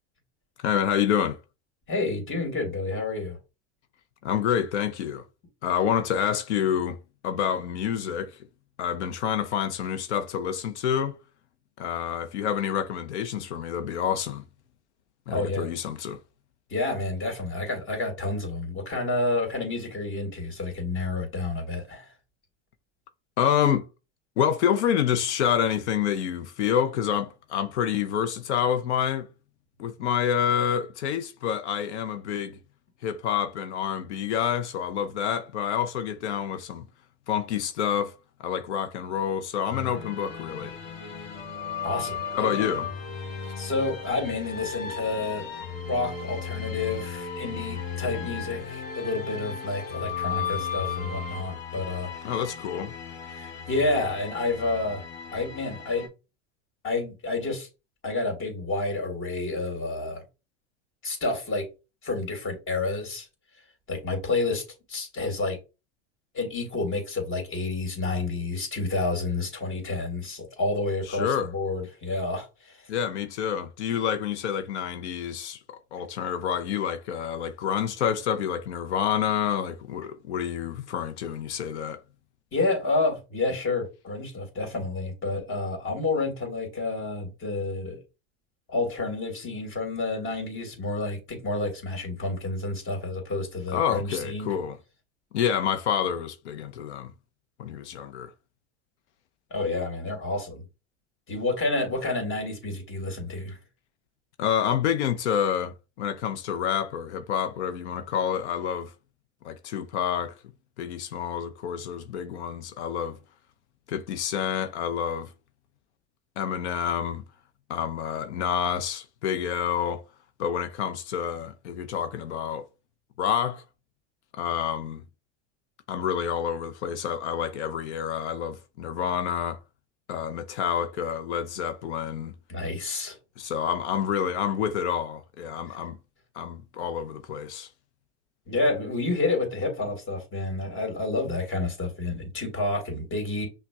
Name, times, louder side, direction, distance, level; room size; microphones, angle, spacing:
voice 1, 0.6-1.4 4.2-5.2 5.6-7.0 7.2-8.4 8.8-11.2 11.8-14.4 15.3-16.2 23.4-23.9 24.4-29.3 29.8-32.6 33.0-36.9 37.3-38.1 38.4-40.7 42.3-42.9 52.2-52.9 71.1-71.5 72.9-82.0 93.7-94.8 95.3-97.1 97.6-98.3 104.4-108.9 109.4-110.4 110.8-113.2 113.9-115.3 116.4-117.2 117.7-120.0 120.4-122.7 123.2-123.6 124.3-125.0 125.9-129.6 130.1-132.3 133.4-136.0 136.4-137.7, left 9 dB, 85° left, 0.6 m, -28 dB
voice 2, 1.9-3.4 15.3-15.7 16.7-22.0 41.8-42.8 43.6-45.5 45.8-52.1 53.3-55.0 55.3-56.1 56.8-57.7 58.0-60.2 61.0-61.7 62.0-63.3 63.9-64.6 64.9-65.6 66.3-72.8 82.5-88.0 88.7-94.5 99.5-100.7 101.3-103.6 132.5-133.2 138.5-143.5, left 3 dB, 35° left, 2.1 m, -29 dB
sound 1, 39.7-56.1, left 6 dB, 55° left, 1.3 m, -35 dB
5.8 x 2.2 x 2.3 m
hypercardioid pair, 100°, 33 cm